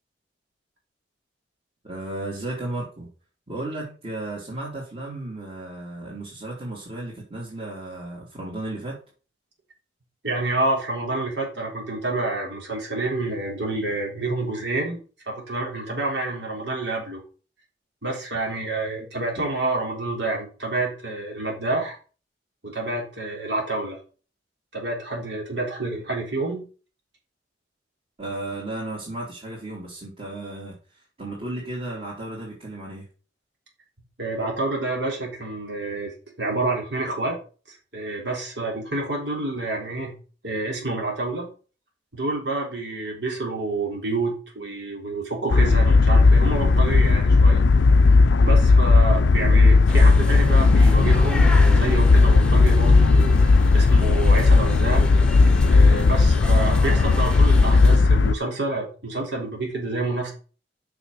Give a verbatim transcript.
آه، ازيك يا ماركو؟ بقول لك، آه، سمعت افلام آه، المسلسلات المصريه اللي كانت نازله في رمضان اللي فات. يعني اه في رمضان اللي فات انا كنت متابع مسلسلين دول ليهم جزئين فكنت متابعهم يعني من رمضان اللي قبله. بس يعني آه، تابعتهم اه رمضان ده يعني تابعت آه، المداح وتابعت آه، العتاولة. تابعت حد تابعت حد حاجة فيهم. آه لا، انا ما سمعتش حاجه فيهم، بس انت طب ما تقول لي كده، العتاوله ده بيتكلم عن ايه؟ آه، العتاولة ده يا باشا كان آه، عبارة عن اتنين اخوات. آه، بس الاتنين اخوات دول يعني ايه آه، اسمهم العتاولة. دول بقى بي- بيسرقوا بيوت وي- ويفكوا خزن ومش عارف ايه، هما بلطجية يعني شوية. بس ف يعني في حد تاني بقى بيواجههم زيه كده بلطجي برضه اسمه عيسى الوزان. آه، بس فبيحصل بقى طول الأحداث المسلسل المسلسل بيبقى فيه كده زي منافسة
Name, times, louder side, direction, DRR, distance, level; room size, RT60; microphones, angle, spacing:
voice 1, 1.8-3.1 3.5-9.0 28.2-33.1, right 2 dB, 35° right, -5 dB, 3.3 m, -34 dB
voice 2, 10.2-15.0 15.3-17.2 18.0-22.0 22.6-24.0 24.7-26.6 34.2-37.4 37.7-40.1 40.4-41.5 42.1-47.6 48.4-53.3 53.7-55.1 55.7-60.3, right 2 dB, 70° right, -1 dB, 3.7 m, -28 dB
sound 1, 45.5-58.3, left 3 dB, 90° left, 0.5 m, -16 dB
sound 2, 49.9-58.0, left 1 dB, 5° left, 1.0 m, -33 dB
6.9 x 6.3 x 6.6 m, 0.37 s
head